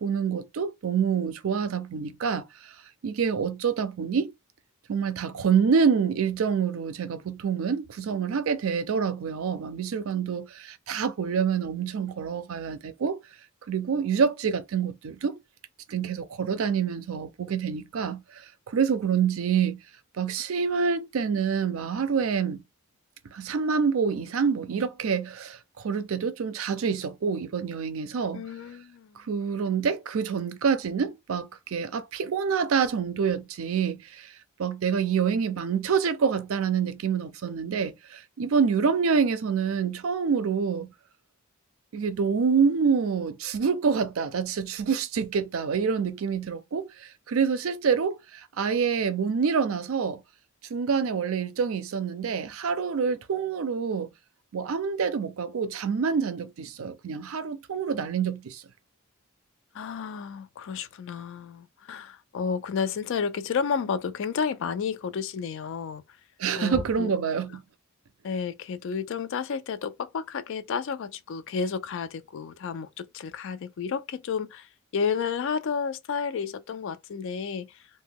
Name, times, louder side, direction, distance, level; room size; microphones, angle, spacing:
voice 1, 0.0-2.7 3.0-4.3 4.9-13.2 13.7-15.4 15.9-19.8 20.2-22.6 23.3-28.4 29.3-34.3 34.6-40.9 41.9-50.2 50.7-54.1 54.5-58.6 66.4-67.6, right 6 dB, 70° right, 0.4 m, -27 dB
voice 2, 28.3-29.2 59.7-66.0 66.5-67.2 68.2-77.8, left 6 dB, 60° left, 0.3 m, -31 dB
2.9 x 2.1 x 3.4 m
head